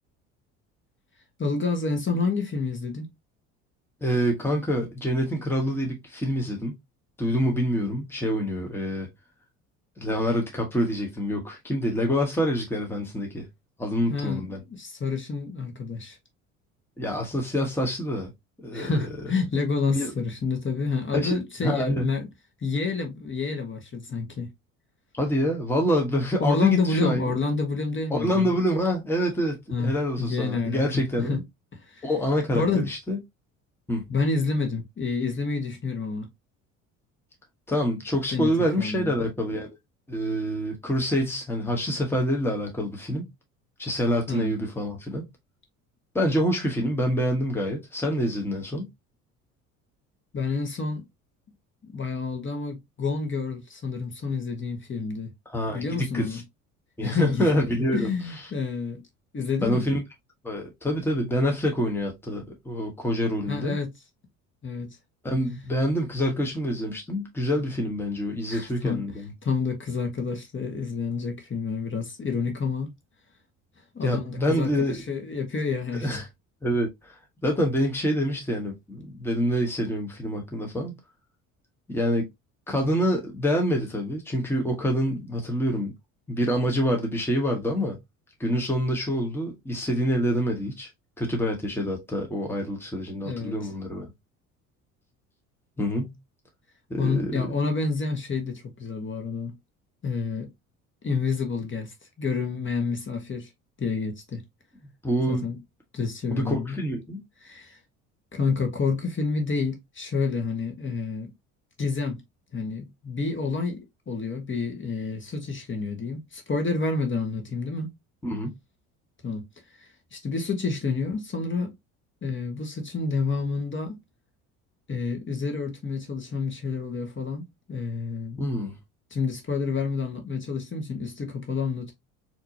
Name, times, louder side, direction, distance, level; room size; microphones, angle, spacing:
voice 1, 1.4-3.1 14.1-16.2 18.7-22.3 22.6-24.5 26.4-28.5 29.7-31.4 31.7-32.1 32.5-32.9 34.1-36.3 38.3-38.5 38.8-39.1 44.3-44.5 50.3-51.0 51.8-55.3 55.7-56.4 57.0-57.5 57.9-59.0 59.3-59.9 63.5-63.9 64.6-65.0 68.5-69.0 69.4-72.9 73.9-76.2 93.2-93.7 97.0-99.5 100.0-100.5 101.0-103.5 103.8-104.4 105.3-105.6 105.9-106.8 107.4-107.8 108.3-111.3 111.8-112.2 112.5-117.9 119.2-119.5 119.8-121.7 122.2-124.0 124.9-128.4 129.1-131.9, left 4 dB, 30° left, 1.5 m, -29 dB
voice 2, 4.0-6.7 7.2-9.1 10.0-13.5 13.8-14.6 17.0-18.3 18.6-19.0 19.9-20.1 21.1-21.4 21.6-22.0 25.1-27.3 28.2-31.4 32.0-33.2 33.9-34.1 37.7-39.7 40.1-43.3 43.8-45.3 46.1-48.9 55.5-56.4 57.0-58.1 59.6-60.0 60.4-63.8 65.2-69.3 74.0-75.0 76.0-76.2 76.6-80.9 81.9-82.3 82.7-85.9 86.3-88.0 88.4-90.9 91.2-94.1 95.8-96.2 96.9-97.5 105.0-105.4 106.3-107.2 118.2-118.5 128.4-128.7, equal, 5° left, 1.3 m, -26 dB
4.2 x 3.0 x 2.8 m
hypercardioid pair, 65°, 39 cm